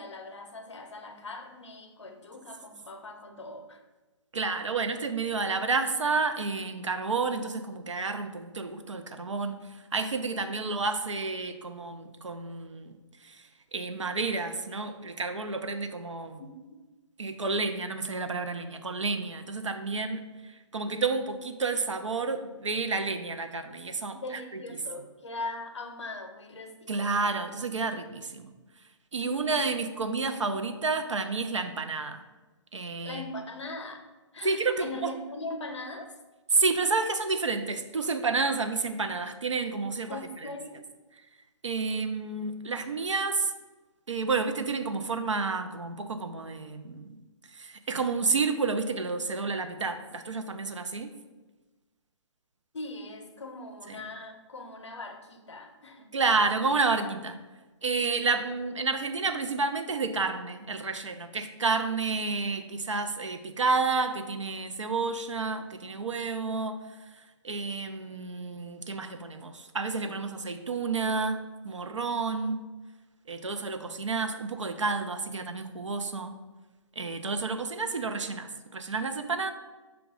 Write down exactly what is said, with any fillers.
A la brasa se asa la carne, con yuca, con papa, con todo. Claro, bueno, este es medio a la brasa, eh, en carbón, entonces como que agarra un poquito el gusto del carbón. Hay gente que también lo hace como con eh, maderas, ¿no? El carbón lo prende como eh, con leña, no me sale la palabra leña, con leña. Entonces también como que toma un poquito el sabor de la leña la carne y eso es riquísimo. Queda ahumado, muy rústico. Claro, entonces queda riquísimo. Y una de mis comidas favoritas para mí es la empanada. Eh, ¿La empanada? Sí, creo que... ¿Hay empanadas? Sí, pero sabes que son diferentes. Tus empanadas a mis empanadas. Tienen como ciertas diferencias. Eh, las mías, eh, bueno, viste, tienen como forma, como un poco como de... Es como un círculo, viste, que lo, se dobla a la mitad. ¿Las tuyas también son así? Sí, es como una, sí. como una barquita. Claro, como una barquita. Eh, la, en Argentina principalmente es de carne el relleno, que es carne quizás eh, picada, que tiene cebolla, que tiene huevo. Eh, ¿Qué más le ponemos? A veces le ponemos aceituna, morrón, eh, todo eso lo cocinás, un poco de caldo, así queda también jugoso. Eh, todo eso lo cocinás y lo rellenás. Rellenás las empanadas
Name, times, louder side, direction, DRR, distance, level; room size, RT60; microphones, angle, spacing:
voice 1, 0.0-3.8 16.4-16.8 24.1-27.1 29.2-29.7 33.0-34.1 34.3-36.1 40.1-40.8 52.7-56.2, left 2 dB, 70° left, 6 dB, 0.6 m, -40 dB
voice 2, 4.3-9.6 9.9-13.0 13.2-13.3 13.7-16.4 17.2-20.2 20.7-24.2 26.9-28.5 29.1-32.2 32.7-33.2 34.4-35.1 36.5-40.2 41.6-43.5 44.1-47.2 47.6-51.1 53.9-54.0 56.1-57.4 57.8-66.8 67.4-72.6 73.3-76.3 77.0-79.5, right 4 dB, 80° right, 7 dB, 0.5 m, -30 dB
6.0 x 2.3 x 3.7 m, 1.2 s
figure-of-eight pair, 130°, 15 cm